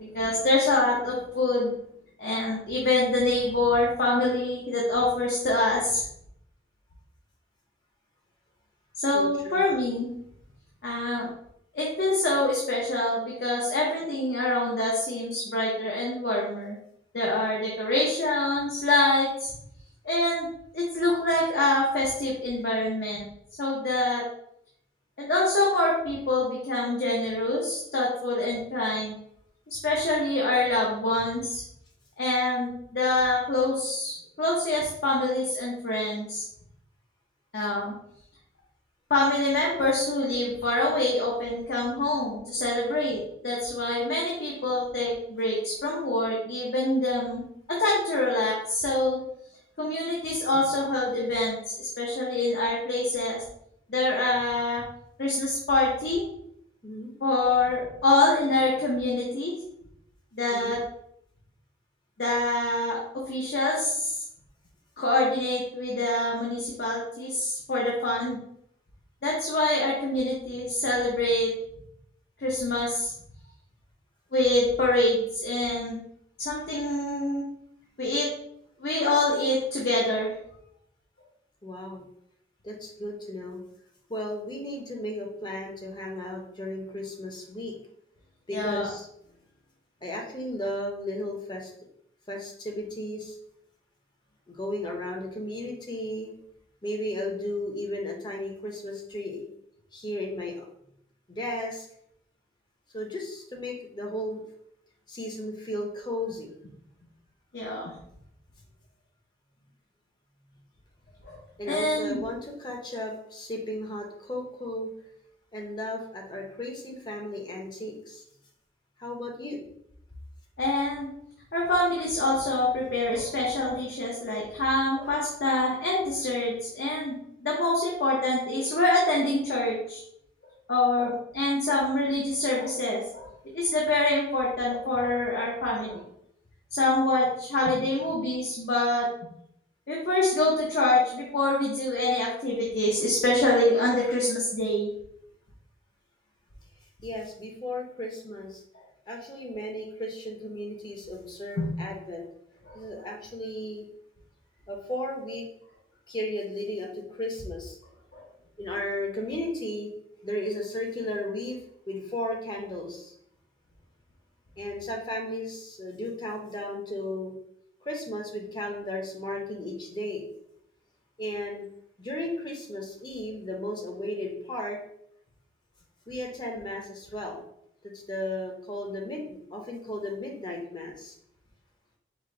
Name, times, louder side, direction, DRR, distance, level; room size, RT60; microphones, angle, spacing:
voice 1, 0.0-1.8 2.2-6.0 9.0-10.1 10.8-11.3 11.7-16.8 17.1-19.5 20.0-20.5 20.7-23.3 23.6-24.2 25.2-29.2 29.7-31.6 32.2-36.4 37.5-37.9 39.1-43.2 43.4-47.4 47.7-49.2 49.8-53.4 53.9-54.8 55.2-56.3 57.2-59.6 60.3-60.8 62.2-64.1 65.0-68.4 69.2-71.5 72.4-73.1 74.3-76.0 76.4-77.5 78.0-78.3 78.8-80.3 88.5-88.9 107.5-107.9 111.2-111.4 111.7-112.2 120.6-121.1 121.5-130.0 130.7-133.3 133.5-136.0 136.7-139.1 139.9-144.9 151.6-151.7 152.7-152.8 158.1-158.2, left 2 dB, 65° left, -3 dB, 0.7 m, -25 dB
voice 2, 9.1-9.7 56.8-57.1 60.5-60.8 81.6-82.0 82.6-83.6 84.1-87.7 88.5-89.1 90.0-91.7 92.3-93.4 94.5-96.3 96.8-99.4 99.9-100.7 101.3-101.9 102.9-104.4 105.1-106.5 111.6-114.9 115.5-118.2 119.0-119.6 147.0-148.6 149.1-152.2 152.7-153.9 154.7-155.4 156.1-157.8 158.6-159.9 160.2-161.6 161.9-163.1 164.6-167.3 167.8-170.2 171.2-171.6 172.0-174.8 176.1-177.4 177.8-181.2, left 1 dB, 25° left, 1 dB, 0.7 m, -35 dB
4.9 x 2.1 x 3.7 m, 0.73 s
head